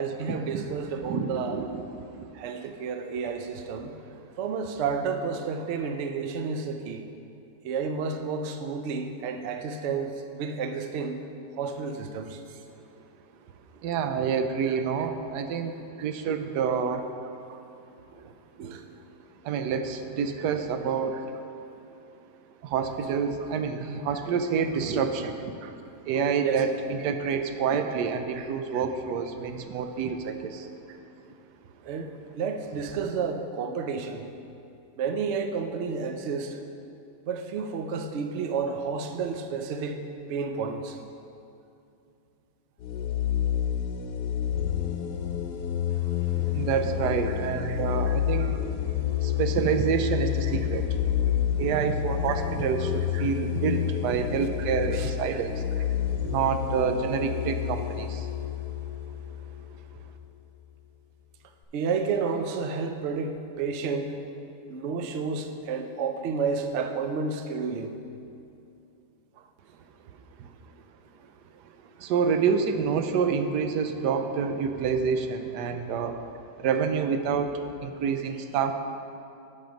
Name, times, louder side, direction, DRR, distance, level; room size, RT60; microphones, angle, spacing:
voice 1, 0.0-1.6 2.3-3.9 4.4-7.0 7.6-11.2 11.6-12.4 17.5-17.6 18.1-18.3 18.6-18.8 22.8-22.9 25.6-25.7 26.4-26.6 28.3-28.5 28.7-28.8 31.8-32.1 32.4-34.2 35.0-36.6 37.3-40.0 40.3-41.0 47.3-47.8 48.1-48.5 50.4-50.5 52.3-52.4 53.1-53.3 54.6-55.4 61.7-64.2 64.7-67.9 76.6-76.7, right 5 dB, 65° right, 6 dB, 0.7 m, -31 dB
voice 2, 1.1-1.8 13.8-15.8 16.0-17.0 19.5-21.2 22.6-25.3 26.1-30.6 46.5-48.5 49.4-50.9 51.6-55.5 56.2-58.2 72.0-76.1 76.6-77.5 77.8-78.7, right 6 dB, 85° right, 7 dB, 1.2 m, -27 dB
sound 1, 42.8-60.2, left 10 dB, 90° left, 1.3 m, -29 dB
8.8 x 5.7 x 5.1 m, 2.6 s
omnidirectional pair, 1.7 m